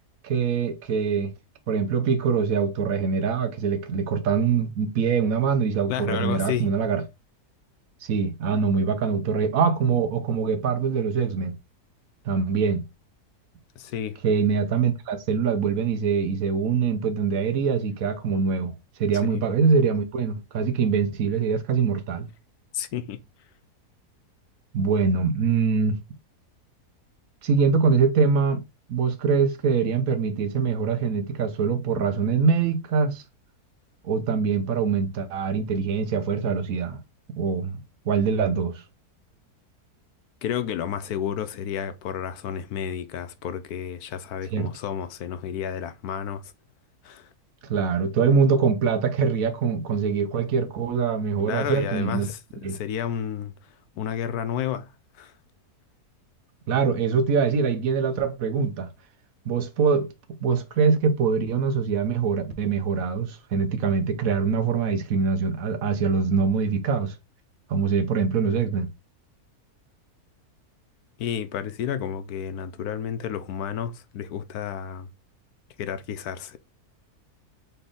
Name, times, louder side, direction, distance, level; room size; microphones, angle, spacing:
voice 1, 0.2-1.3 1.7-7.0 8.0-11.5 12.2-12.8 14.2-18.7 19.0-22.3 24.7-26.0 27.4-28.6 28.9-33.2 34.0-37.0 37.4-38.8 44.5-44.7 47.6-52.3 52.6-52.8 56.7-58.9 59.5-60.1 60.4-67.2 67.7-68.9, right 5 dB, 65° right, 1.1 m, -23 dB
voice 2, 5.9-6.7 13.8-14.2 22.7-23.2 40.4-46.4 47.0-47.3 51.4-53.5 54.0-54.9 55.2-55.3 71.2-75.1 75.8-76.6, left 9 dB, 80° left, 1.1 m, -31 dB
4.2 x 3.3 x 3.5 m
omnidirectional pair, 1.7 m